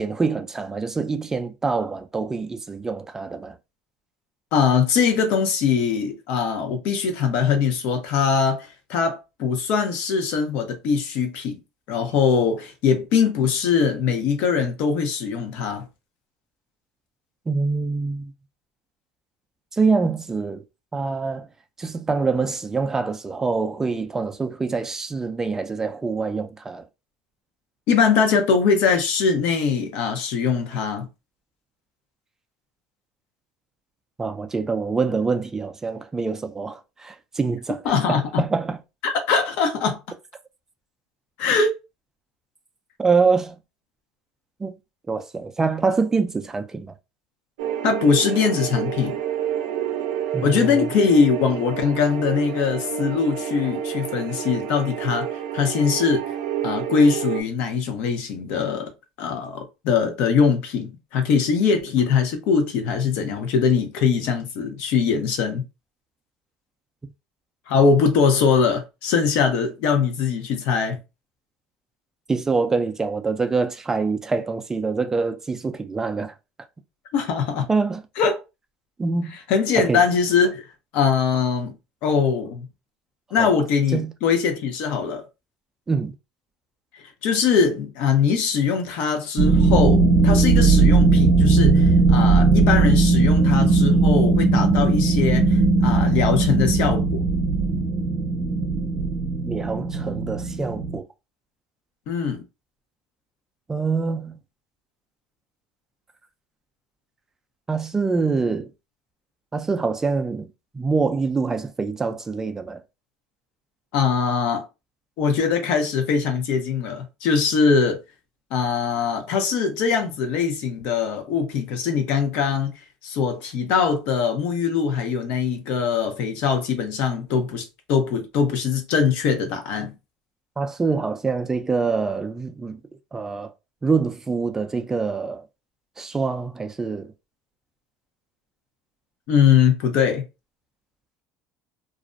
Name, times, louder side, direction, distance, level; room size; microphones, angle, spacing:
voice 1, 0.0-3.6 17.5-18.3 19.7-20.6 20.9-21.5 21.8-26.8 34.2-38.8 43.0-43.6 44.6-44.8 45.1-46.9 50.3-50.9 72.3-76.3 77.7-78.0 79.0-79.4 79.8-80.0 83.4-83.5 83.9-84.1 85.9-86.1 99.5-101.0 103.7-104.4 107.7-108.7 109.5-110.5 110.7-112.8 130.6-132.8 133.1-133.5 133.8-135.4 136.0-137.1, right 4 dB, 15° right, 0.3 m, -25 dB
voice 2, 4.5-11.6 11.9-15.8 27.9-31.1 37.8-38.4 39.0-40.0 41.4-41.7 47.8-49.1 50.4-55.3 55.5-56.3 56.6-58.9 59.2-65.6 67.7-71.0 77.1-77.7 78.2-78.4 79.5-80.7 80.9-81.7 82.0-82.7 83.3-85.2 86.9-97.2 102.1-102.4 113.9-114.7 115.2-118.0 118.5-129.9 139.3-140.2, left 6 dB, 70° left, 0.6 m, -22 dB
sound 1, 47.6-57.4, right 10 dB, 85° right, 0.4 m, -29 dB
sound 2, 89.4-101.0, right 3 dB, 45° right, 0.8 m, -18 dB
2.4 x 2.1 x 2.5 m
supercardioid pair, 110°, 3 cm